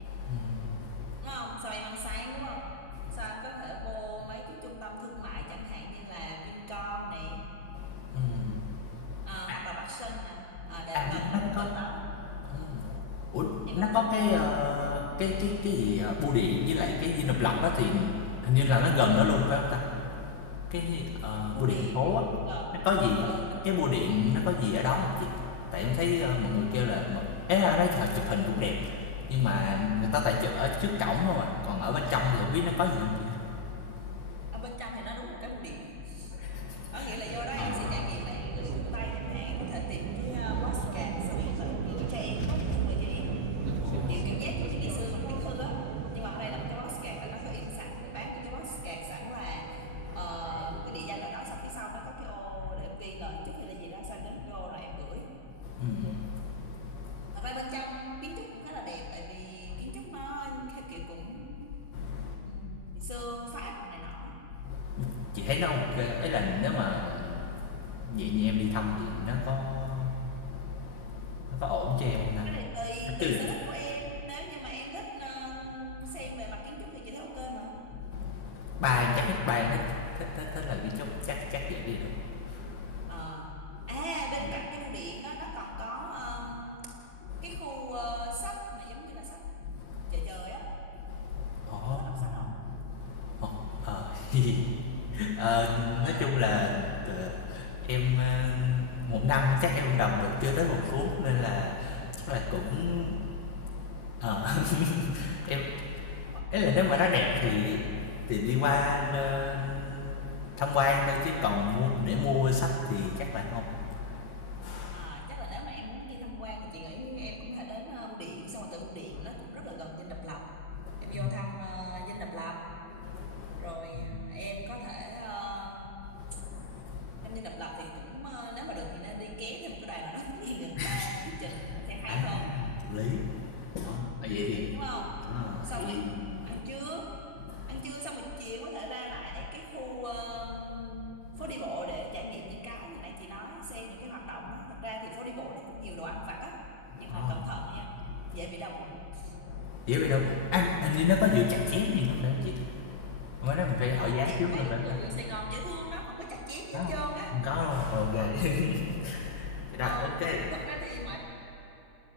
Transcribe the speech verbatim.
Đúng không? Sao em ăn sáng đúng không? Sao anh có thể vô mấy cái trung tâm thương mại chẳng hạn như là Vincom này, ừ. à, hoặc là Bắc Sơn nè, à, để à, mà nó có đó. Ủa, nó có cái uh, cái cái cái gì uh, bưu điện với lại cái Dinh Độc Lập đó thì hình như là nó gần đó luôn phải không ta? Cái uh, bưu điện thành phố á, nó có gì? Cái bưu điện nó có gì ở đó không chị? Tại em thấy uh, mọi người kêu là ấy là đấy là chụp hình cũng đẹp, nhưng mà người ta tài trợ ở trước cổng thôi mà, còn ở bên trong thì không biết nó có gì không chị? Ở bên trong thì nó đúng một cái bưu điện, có nghĩa là vô đó em sẽ trải nghiệm lại cái phương Tây chẳng hạn, có thể tìm cái postcard sweet rồi những cái em có những người cho em nhiều cảm giác như ngày xưa mình biết thư á, nhưng mà ở đây là một cái postcard là nó có in sẵn, bán cái postcard sẵn là uh, cái địa danh là đó, xong phía sau nó có cái ô để em ghi lời chúc hay là gì đó, sau đến vô rồi em gửi. Ừ. Thật ra bên trong kiến trúc cũng khá là đẹp, tại vì kiến trúc nó theo kiểu cũng xưa Pháp này nọ. Chị thấy nó ok, ấy là nếu mà vậy như em đi thăm thì nó có nó có ổn cho em không nào? Tùy tùy sở thích của em, nếu như mà em thích uh, xem về mặt kiến trúc thì chị thấy ok mà. Bài chắc thích bài thích thích thích, thích là kiến trúc chắc chắc vậy đi được. Ờ. À, bên cạnh cái bưu điện đó, nó còn có uh, cái khu uh, sách này giống như là sách chợ trời á. Ồ. Đọc sách không? Ồ. Ờ. Ờ, nói chung là uh, em uh, một năm chắc em đọc được chưa tới một cuốn nên là chắc là cũng uh, em ấy là nếu mà nó đẹp thì thì đi qua uh, tham quan thôi, chứ còn mua để mua sách thì chắc là không. À, chắc là nếu mà em muốn đi tham quan thì chị nghĩ em cũng thể đến bưu uh, điện, xong rồi từ bưu điện nó cũng rất là gần Dinh Độc Lập, em vô thăm uh, Dinh Độc Lập, rồi em có thể uh, thăm Dinh Độc Lập thì cũng uh, nếu mà được thì nên đi kéo thêm một cái đoàn nào đó thì người ta thuyết trình sẽ hay hơn. Lý. Đó. Vậy thì đúng không? À. Xong rồi ăn trưa, ăn trưa xong rồi chiều có thể ra lại cái khu uh, phố đi bộ để trải nghiệm những cái như nãy chị nói, xem những cái hoạt động. Thật ra thì phố đi bộ nó cũng nhiều đồ ăn vặt á, nhưng mà cẩn thận nha, dễ bị đau bụng. Dễ bị đau bụng. À, hình như nó có dự chặt chém gì không đấy chị? Mới nói mình phải hỏi giá trước rồi đấy. Ở Sài Gòn dễ thương lắm, không có chặt chém hết trơn á. Không có đâu, ok. Đó, ok.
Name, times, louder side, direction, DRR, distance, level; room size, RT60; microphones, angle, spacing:
voice 1, 0.0-1.3 3.0-3.2 7.8-9.6 10.9-11.8 12.4-22.5 22.8-23.4 23.6-34.7 36.2-37.2 37.6-38.1 38.6-38.8 43.7-44.2 46.2-46.3 50.0-50.3 55.6-57.5 59.7-59.8 61.9-62.4 64.6-72.6 73.2-73.5 76.1-76.2 78.0-83.2 83.8-84.0 84.4-84.5 87.3-87.6 89.6-90.3 91.1-115.1 119.2-119.3 120.8-121.3 123.0-124.2 126.1-127.4 130.8-131.1 131.5-131.6 132.1-134.8 135.3-136.6 137.5-137.8 147.0-147.4 148.1-148.4 149.2-155.1 156.7-156.9 157.3-160.7, left 6 dB, 85° left, -1 dB, 3.6 m, -30 dB
voice 2, 1.2-2.6 3.1-7.5 9.2-12.0 13.7-14.9 21.5-22.8 23.2-23.8 34.5-36.3 36.7-43.3 44.1-45.8 46.1-49.8 50.1-55.3 57.3-61.8 62.2-64.3 72.4-77.8 83.1-83.5 83.9-86.8 87.4-89.4 90.1-90.7 91.8-92.5 95.9-96.3 106.2-106.5 106.8-107.5 114.9-120.4 121.0-122.6 123.6-125.9 127.2-132.5 133.8-135.1 135.6-136.0 136.4-137.1 137.7-141.1 141.4-146.5 147.0-147.9 148.3-149.3 154.0-157.3 158.2-158.5 159.8-160.2 160.5-161.2, right 1 dB, 35° left, -2 dB, 0.9 m, -40 dB
sound 1, 37.3-51.3, right 9 dB, 75° right, 2.4 m, -36 dB
Car / Engine starting / Idling, 42.0-45.4, left 4 dB, 65° left, 2.6 m, -38 dB
27.5 x 11.0 x 9.7 m, 3.0 s
omnidirectional pair, 5.0 m